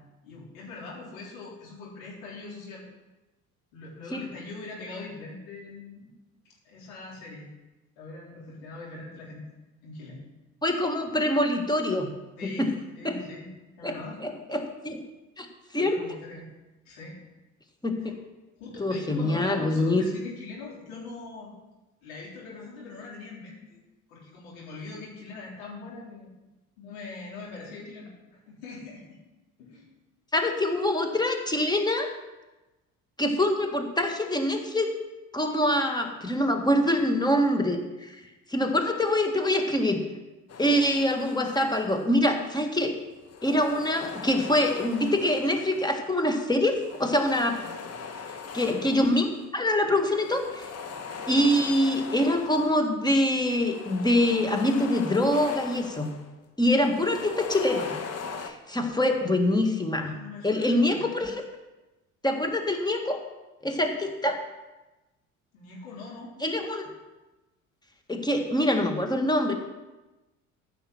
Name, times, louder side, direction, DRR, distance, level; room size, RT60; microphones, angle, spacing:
voice 1, 0.2-2.8 3.7-6.1 6.5-7.5 8.0-9.4 9.8-10.2 12.4-12.7 13.0-13.5 13.8-14.2 15.7-16.5 16.9-17.2 18.0-18.1 18.6-21.5 22.0-23.8 24.1-26.3 26.8-28.1 28.5-29.2 29.6-29.9 58.7-59.2 60.0-61.1 65.5-66.4, left 3 dB, 65° left, -4 dB, 3.7 m, -42 dB
voice 2, 10.6-12.1 12.4-12.7 13.0-13.2 13.8-13.9 14.2-15.0 15.4-15.5 15.7-16.0 17.8-18.2 18.8-20.0 30.3-32.1 33.2-34.9 35.3-38.2 38.5-40.0 40.6-42.9 43.4-47.6 48.5-50.7 51.3-56.1 56.6-58.0 58.4-60.1 60.4-61.3 62.2-63.2 63.6-64.4 66.4-66.9 68.1-69.5, left 1 dB, 10° left, 5 dB, 1.7 m, -25 dB
sound 1, 40.5-42.3 43.1-46.1 46.7-49.5 49.9-53.0 53.3-56.3 56.7-58.5, left 5 dB, 35° left, 1.3 m, -40 dB
14.5 x 6.1 x 6.1 m, 1.1 s
figure-of-eight pair, 55°, 43 cm